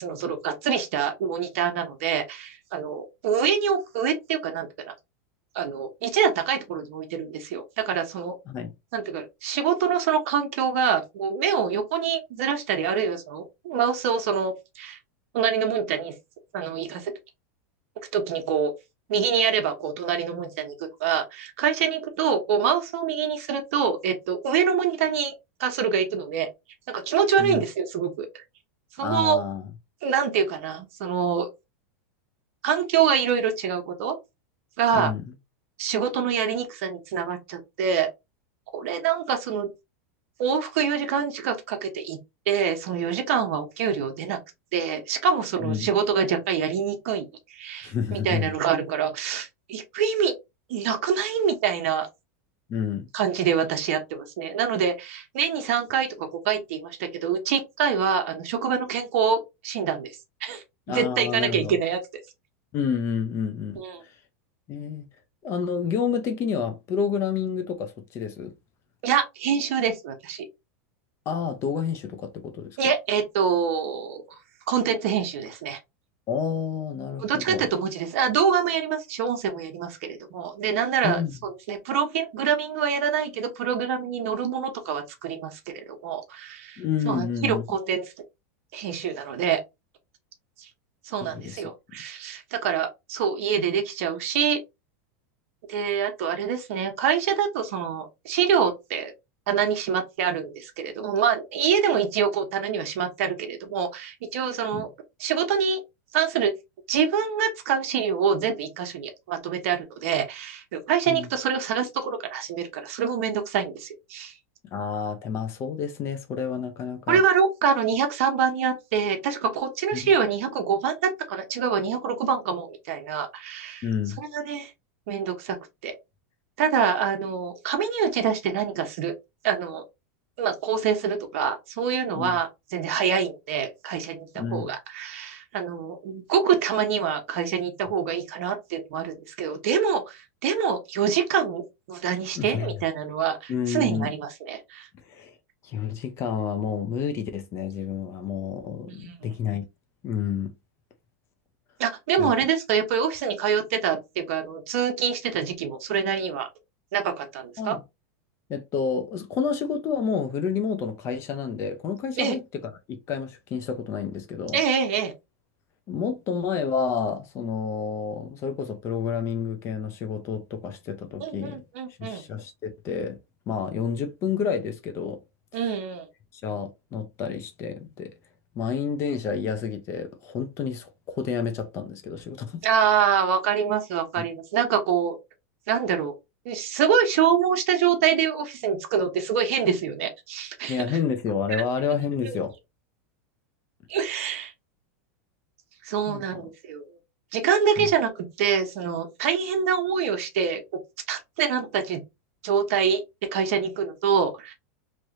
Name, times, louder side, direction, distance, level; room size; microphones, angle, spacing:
voice 1, 0.0-4.9 5.5-8.3 8.9-15.0 15.3-16.1 16.5-17.1 18.1-18.7 19.1-20.7 21.0-25.3 25.6-26.5 26.9-28.3 29.0-29.4 30.0-31.5 32.6-34.1 34.8-35.1 35.8-38.1 38.7-39.7 40.4-42.2 42.5-44.4 44.7-50.3 50.7-52.1 53.1-60.1 60.4-60.6 60.9-62.0 63.7-64.0 69.0-70.4 72.8-74.2 74.7-75.8 77.2-88.0 88.7-89.6 90.6-90.7 91.0-94.6 95.7-99.1 99.5-104.9 105.2-105.8 106.1-106.5 106.9-114.3 117.1-123.8 124.3-124.7 125.1-125.6 125.8-126.0 126.6-129.1 129.4-129.8 130.4-141.6 141.9-144.9 148.9-149.3 151.8-156.5 156.9-157.7 162.2-162.3 164.5-165.1 171.2-172.2 175.5-176.1 182.6-185.2 185.7-186.1 186.4-191.0 191.5-191.6 192.2-192.4 193.9-194.5 195.8-197.0 197.3-198.1 198.4-200.6 201.1-202.0 202.4-203.0 203.3-204.5, right 7 dB, 65° right, 1.1 m, -25 dB
voice 2, 29.0-29.7 34.9-35.2 45.6-45.9 47.8-48.5 52.7-53.1 60.9-61.8 62.7-64.2 64.7-65.1 65.4-68.5 71.3-72.8 76.3-77.6 81.0-81.3 86.8-87.6 91.2-91.6 104.7-104.8 111.1-111.3 114.7-117.2 119.9-120.0 123.8-124.2 132.1-132.4 134.3-134.7 142.4-142.7 143.5-144.1 145.1-145.3 145.6-149.7 150.0-150.5 152.2-152.3 157.6-157.8 158.5-162.4 162.9-164.6 165.9-171.6 172.0-173.2 173.5-175.2 175.5-175.6 176.3-178.1 178.5-182.6 184.2-184.3 190.7-192.5 196.1-196.4 197.8-197.9, left 7 dB, 35° left, 0.7 m, -29 dB
3.1 x 3.0 x 2.7 m
supercardioid pair, 135°, 8 cm